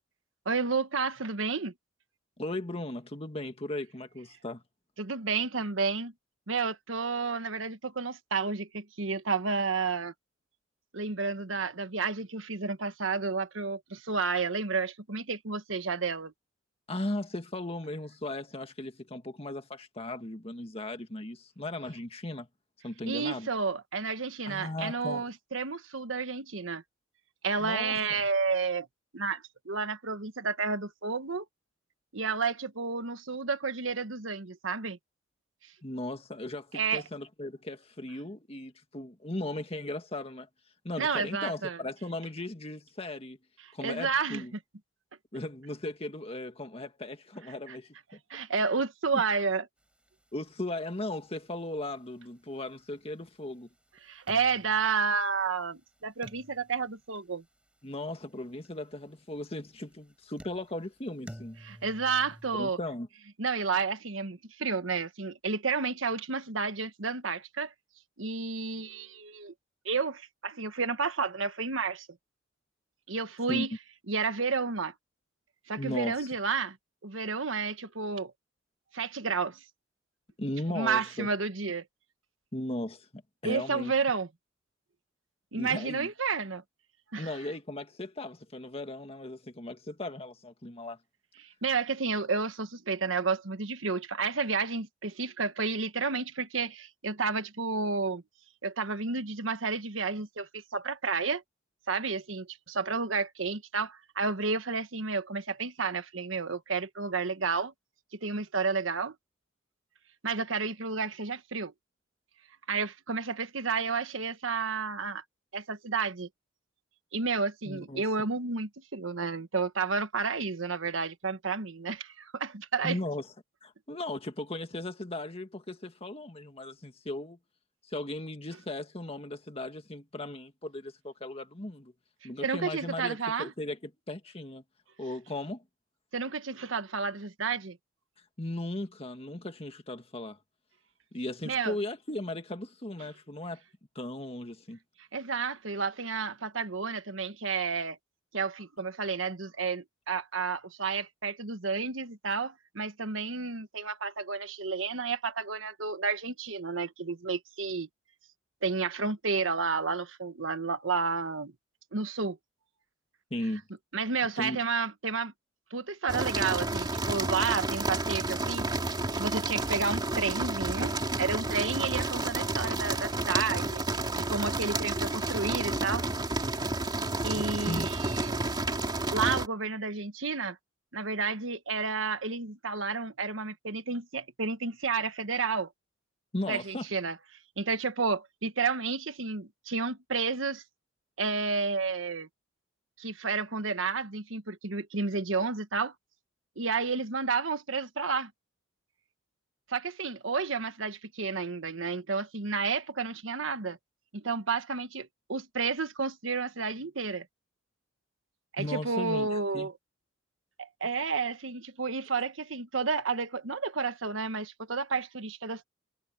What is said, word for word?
Oi, Lucas, tudo bem? Oi, Bruna, tudo bem? E por aí, como é que você tá? Tudo bem também. Meu, eu tô, na verdade, um pouco nostálgica aqui. Eu tava lembrando da, da viagem que eu fiz ano passado lá pro, pro Ushuaia. Lembra? Eu acho que eu comentei com você já dela. Ah, você falou mesmo, Suécia, eu acho que ele fica um pouco mais afastado de Buenos Aires, não é isso? Não era na Argentina? Se eu não tô Isso, enganado? é na Argentina. É Ah, no tá. extremo sul da Argentina. Ela Nossa, é na- lá na província da Terra do Fogo e ela é, tipo, no sul da Cordilheira dos Andes, sabe? nossa, eu já fico É, pensando primeiro que é frio e, tipo, um nome que é engraçado, né? Não, não, diferentão, você exato. parece um nome de, de série. Como é, Exato. tipo, não sei o que, do, é, como, repete como era mesmo. É Ushuaia. O Suécia, não, o que você falou lá do, do pô, não sei o que do fogo. É, da, da província da Terra do Fogo. Nossa, província da Terra do Fogo, assim, tipo, super local de filme, assim. Exato! Então, Não, e lá, assim, é muito frio, né? Assim, é literalmente a última cidade antes da Antártica. E eu, assim, eu fui ano passado, né? Eu fui em março. E eu fui, sim. e era verão lá. Só que o verão Nossa, de lá, o verão é, tipo, sete graus. Tipo, nossa, máxima do dia. nossa, Esse é o realmente. verão. E Imagina o aí? inverno. Não, e aí, como é que você tava? Você foi no verão, né? Mas assim, como é que você tava em relação ao clima lá? Meu, é que assim, eu, eu sou suspeita, né? Eu gosto muito de frio. Tipo, essa viagem específica foi literalmente porque eu tava, tipo, eu tava vindo de uma série de viagens que eu fiz só pra praia, sabe? Assim, tipo, só pra lugar quente e tal. Aí eu virei e eu falei assim, meu, eu comecei a pensar, né? Eu falei, meu, eu quero ir pra um lugar legal, que tem uma história legal, mas eu quero ir pra um lugar que seja frio. Aí eu comecei a pesquisar e eu achei essa, essa cidade. E, meu, assim, eu Nossa, amo muito frio, né? Então eu tava no paraíso, na verdade, pra, pra mim, né? Paraíso. nossa. Não, tipo, eu conheci essa cidade porque você falou mesmo, mas assim, se eu, se alguém me dissesse o nome da cidade, assim, pra mim, poderia ser qualquer lugar do mundo. Nunca Você que eu nunca tinha escutado imaginaria que falar? fica- seria aqui pertinho. Ou como? Você nunca tinha escutado falar dessa cidade? Nunca, nunca tinha escutado falar. E assim, Meu, tipo, e aqui, América do Sul, né? Tipo, não é tão longe assim. exato. E lá tem a Patagônia também, que é, que é o fim, como eu falei, né? Dos, é, a, a, o Ushuaia é perto dos Andes e tal, mas também tem uma Patagônia chilena e a Patagônia do, da Argentina, né? Que eles meio que se tem a fronteira lá, lá no fundo, lá, lá, lá no sul. Sim, Mas, meu, o Ushuaia tem entendi. uma, tem uma puta história legal, assim, tipo, lá tem um passeio que eu fiz, que você tinha que pegar um trenzinho, era um trem e ele ia contando a história da, da cidade, de como aquele trem foi construído e tal. E lá o governo da Argentina, na verdade, era, eles instalaram, era uma penitencia- penitenciária federal da Nossa, Argentina. Então, tipo, literalmente, assim, tinham presos é, que eram condenados, enfim, por cri- crimes hediondos e tal. E aí eles mandavam os presos pra lá. Só que assim, hoje é uma cidade pequena ainda, né? Então, assim, na época não tinha nada. Então, basicamente, os presos construíram a cidade inteira. É nossa, gente, que... tipo, é assim, tipo, e fora que assim, toda a deco... não a decoração, né? Mas tipo, toda a parte turística da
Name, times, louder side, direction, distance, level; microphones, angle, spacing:
voice 1, 0.4-1.7 5.0-6.1 6.5-10.1 10.9-16.3 23.1-26.8 27.4-28.9 29.1-31.4 32.1-35.0 36.7-37.0 41.0-41.8 43.8-44.4 47.7-47.8 48.3-49.6 54.0-57.4 61.6-62.8 63.4-67.7 68.2-69.5 69.8-72.1 73.1-73.7 74.1-74.9 75.7-76.8 77.0-78.3 78.9-79.6 80.7-81.8 83.4-84.3 85.5-86.6 87.1-87.3 91.6-98.2 98.6-101.4 101.9-107.7 108.2-109.1 110.2-111.7 112.7-115.2 115.5-116.3 117.1-123.0 132.4-133.5 136.1-137.8 141.4-141.7 145.1-148.0 148.3-157.9 158.6-161.5 161.9-162.4 163.9-165.3 165.7-170.9 171.2-173.8 174.1-176.0 177.2-178.4 179.1-180.6 180.9-185.7 186.5-187.1 187.6-190.6 191.2-192.3 193.0-195.9 196.6-198.3 199.7-203.8 204.1-207.2 208.5-209.7 210.6-215.6, right 4 dB, 85° right, 1.3 m, -31 dB
voice 2, 2.4-4.6 16.9-22.5 22.8-23.5 24.5-25.2 27.6-28.2 35.8-40.5 40.8-43.4 43.7-44.5 45.3-48.2 49.1-49.2 50.3-53.7 57.8-61.6 62.5-63.1 73.5-73.7 75.8-76.3 80.4-81.3 82.5-83.9 85.5-86.1 87.2-91.0 117.7-118.1 122.8-123.2 123.6-127.4 127.8-131.9 132.2-134.6 135.0-135.6 138.4-140.4 141.1-143.6 144.0-144.8 163.3-163.6 164.4-164.6 177.3-177.9 186.3-186.9 208.6-209.7, left 1 dB, 30° left, 1.8 m, -37 dB
sound 1, 49.8-62.6, equal, 5° right, 6.7 m, -55 dB
sound 2, 166.1-179.5, right 2 dB, 20° right, 3.2 m, -31 dB
head